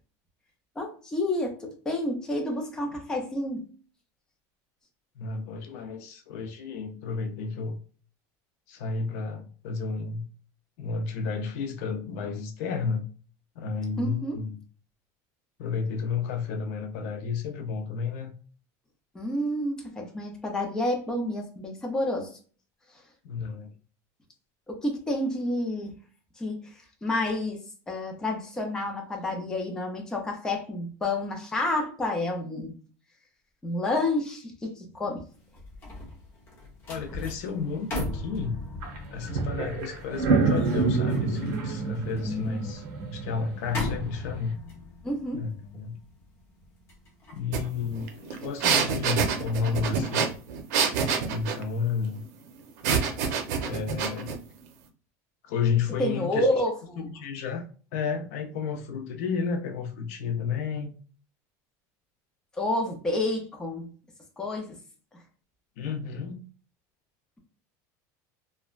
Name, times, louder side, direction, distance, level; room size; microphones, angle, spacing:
voice 1, 0.8-3.7 14.0-14.4 19.1-22.3 24.7-25.9 26.4-26.7 27.0-32.8 33.6-35.2 42.2-42.7 45.0-45.5 56.0-57.1 62.5-63.9 64.4-64.8, left 1 dB, 5° left, 0.5 m, -29 dB
voice 2, 5.2-7.8 8.7-10.3 10.8-13.1 13.6-14.6 15.6-18.3 23.2-23.7 36.9-38.6 39.1-42.8 43.1-44.5 45.3-46.0 47.3-50.3 51.3-52.2 53.6-54.4 55.4-56.5 57.0-57.6 57.9-60.9 65.8-66.5, left 5 dB, 65° left, 0.5 m, -31 dB
sound 1, 35.3-48.6 49.0-49.3, left 1 dB, 30° left, 0.9 m, -39 dB
sound 2, 38.8-39.0 39.2-44.1, right 4 dB, 60° right, 0.9 m, -28 dB
Dog - Snif - Sniffing - Animal - Breathing - Search, 47.5-47.6 47.9-51.6 52.8-54.4, right 6 dB, 90° right, 0.6 m, -26 dB
3.1 x 2.1 x 2.3 m
cardioid pair, 180°, 9 cm